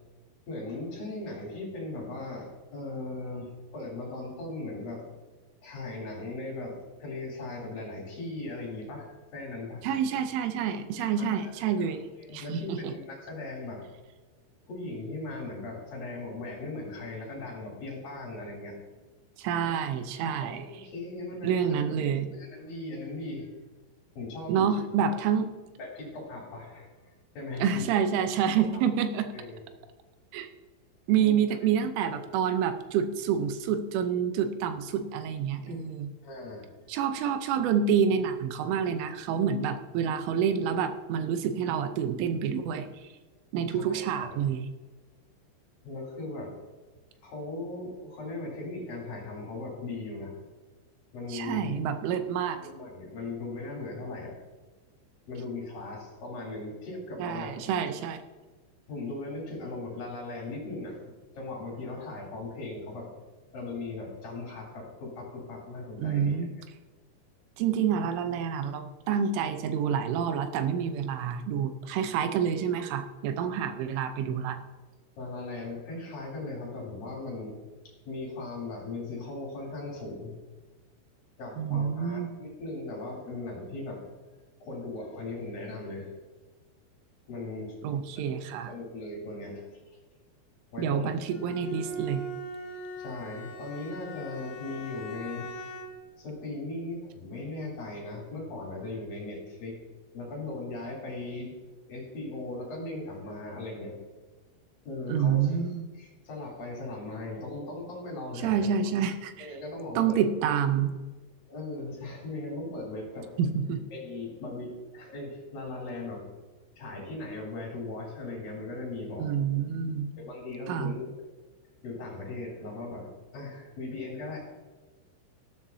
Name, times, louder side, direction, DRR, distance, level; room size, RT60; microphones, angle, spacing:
voice 1, 0.5-5.0 5.6-9.9 11.2-13.9 14.7-18.8 19.6-19.7 20.4-21.8 22.1-23.5 24.1-24.8 25.8-26.9 27.3-27.9 28.7-28.8 29.3-29.6 31.2-31.4 31.8-32.3 35.7-35.8 36.2-36.7 43.7-44.3 45.8-46.6 47.2-50.4 51.1-51.7 52.2-54.4 55.3-57.5 58.9-63.1 63.5-66.5 75.2-77.6 77.8-80.3 81.4-84.0 84.6-86.1 87.3-87.8 88.2-88.4 88.7-89.7 90.7-91.1 91.8-92.0 93.0-95.5 96.2-99.8 100.1-101.6 101.9-104.0 104.8-105.6 105.9-108.7 109.4-110.2 111.5-113.3 113.9-116.3 116.8-119.3 120.2-121.2 121.8-124.5, left 2 dB, 50° left, -2 dB, 4.8 m, -38 dB
voice 2, 9.8-12.0 12.3-12.9 19.4-20.6 21.4-22.3 24.5-25.5 27.6-29.3 30.3-30.5 31.1-36.1 36.9-42.9 43.5-44.7 51.3-52.6 57.2-58.2 66.0-66.5 67.6-74.6 81.6-82.3 87.8-88.7 90.8-92.3 105.1-105.9 108.4-109.5 110.0-110.9 113.4-113.8 119.2-120.1 120.7-120.9, right 7 dB, 85° right, 8 dB, 3.4 m, -28 dB
Bowed string instrument, 91.2-96.1, equal, 75° left, 3.8 m, -40 dB
14.5 x 12.5 x 2.8 m, 1.3 s
omnidirectional pair, 5.4 m